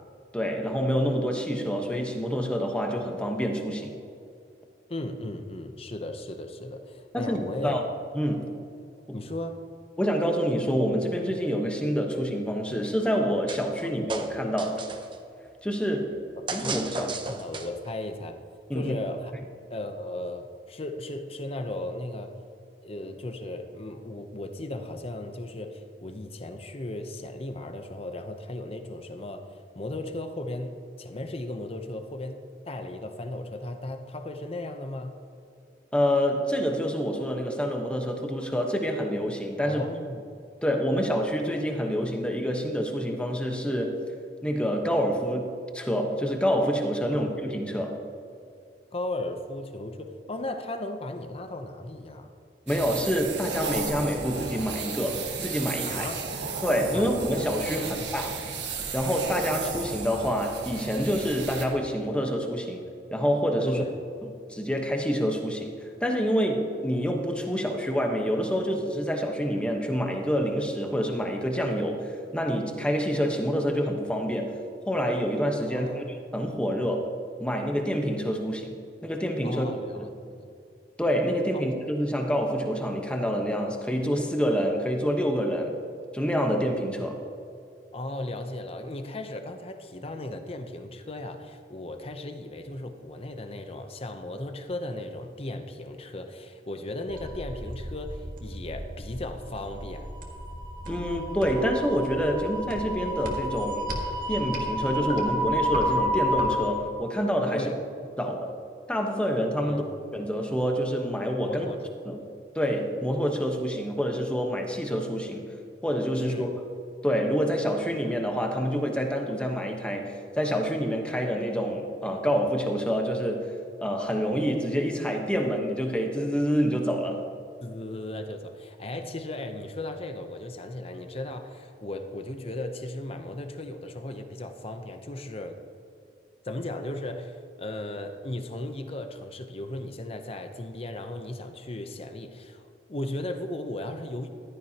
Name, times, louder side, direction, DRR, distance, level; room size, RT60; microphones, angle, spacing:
voice 1, 0.3-4.0 7.1-7.8 8.1-8.5 9.1-9.2 10.0-14.9 15.6-16.2 16.5-17.2 18.7-19.0 35.9-39.8 40.6-44.0 44.4-48.0 52.7-56.1 56.6-58.3 58.9-62.8 63.1-63.8 64.5-65.7 66.0-74.6 74.9-77.1 77.4-78.8 79.0-79.7 79.9-80.1 81.0-85.7 86.1-87.2 100.9-103.9 104.3-107.7 108.2-108.5 108.9-111.7 112.0-112.2 112.5-115.5 115.8-116.5 117.0-123.5 123.8-127.3, equal, 5° left, 2 dB, 1.1 m, -27 dB
voice 2, 4.9-7.8 9.1-9.7 16.4-18.4 18.7-19.3 19.7-22.3 22.8-35.2 39.6-40.2 47.1-47.2 48.9-52.3 55.8-56.3 56.9-57.1 58.0-58.1 63.6-63.9 75.7-76.0 79.4-80.5 81.5-81.6 87.9-100.1 107.5-107.8 109.6-109.8 111.4-112.0 116.3-116.5 127.6-135.6 136.4-144.3, left 1 dB, 35° left, 7 dB, 0.7 m, -36 dB
sound 1, 13.5-13.8 14.1-15.2 16.5-17.9, right 3 dB, 30° right, 0.8 m, -34 dB
sound 2, 52.7-61.7, right 4 dB, 75° right, 1.5 m, -34 dB
sound 3, 97.1-106.8, equal, 50° right, 1.8 m, -31 dB
15.0 x 12.5 x 2.9 m, 2.5 s
head